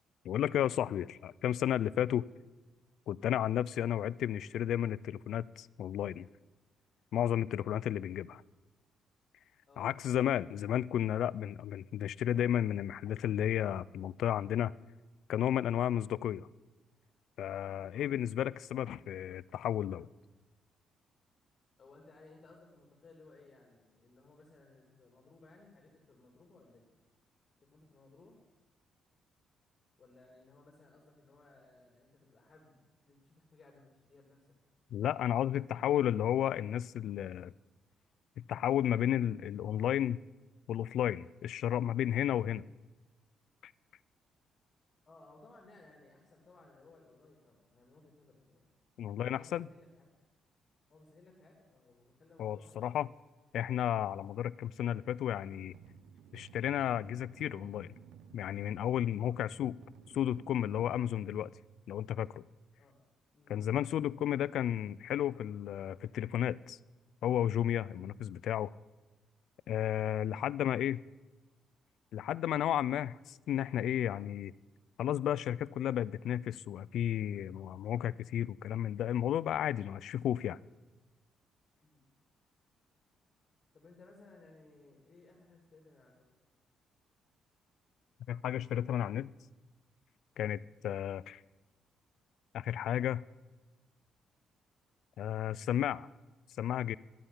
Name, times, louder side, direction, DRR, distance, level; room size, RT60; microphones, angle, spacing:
voice 1, 0.2-2.2 3.1-6.3 7.1-8.4 9.8-14.7 15.3-16.5 17.4-20.1 34.9-37.5 38.4-40.2 40.7-42.6 43.6-43.7 49.0-49.7 52.4-53.1 53.5-55.7 56.3-57.9 58.3-59.8 60.1-61.5 61.9-62.4 63.5-66.8 67.2-68.7 69.7-71.0 72.1-74.5 75.0-80.6 88.3-89.3 90.4-91.4 92.5-93.2 95.2-96.1 96.6-97.0, left 11 dB, 75° left, 19 dB, 0.3 m, -33 dB
voice 2, 21.8-26.9 27.7-28.4 30.0-34.6 45.1-48.7 49.1-50.1 50.9-53.0 62.8-63.0 63.3-63.6 81.8-82.0 83.7-86.2, left 3 dB, 35° left, -1 dB, 2.9 m, -60 dB
sound 1, 55.4-62.3, right 7 dB, 85° right, 0.7 m, -56 dB
11.5 x 9.0 x 9.8 m, 1.2 s
cardioid pair, 90°, 0 cm